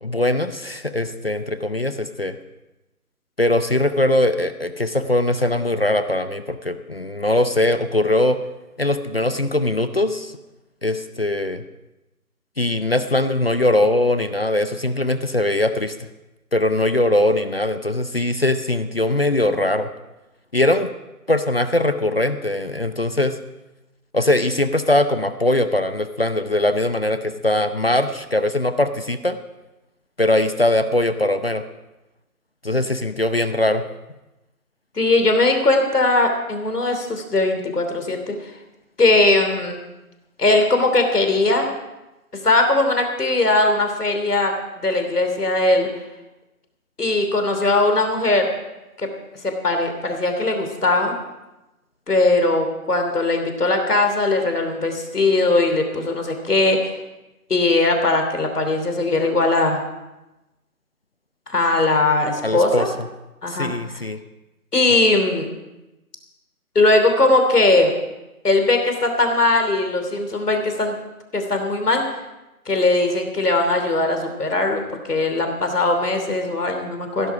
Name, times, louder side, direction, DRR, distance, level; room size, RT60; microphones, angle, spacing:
voice 1, 0.0-2.4 3.4-8.4 8.8-10.3 10.8-11.6 12.6-16.0 16.5-19.9 20.5-20.9 21.3-23.4 24.1-29.4 30.2-31.6 32.6-33.8 62.4-63.1 63.5-64.2, left 1 dB, 40° left, 11 dB, 0.7 m, -21 dB
voice 2, 35.0-38.5 39.0-39.8 40.4-41.7 42.4-45.9 47.0-48.5 49.0-49.1 49.4-51.1 52.1-57.0 57.5-59.8 61.5-62.9 63.4-63.7 64.7-65.5 66.7-67.9 68.4-70.9 71.3-72.0 72.7-77.3, left 2 dB, 85° left, 5 dB, 3.1 m, -19 dB
16.0 x 13.5 x 4.8 m, 1.0 s
figure-of-eight pair, 175°, 45 cm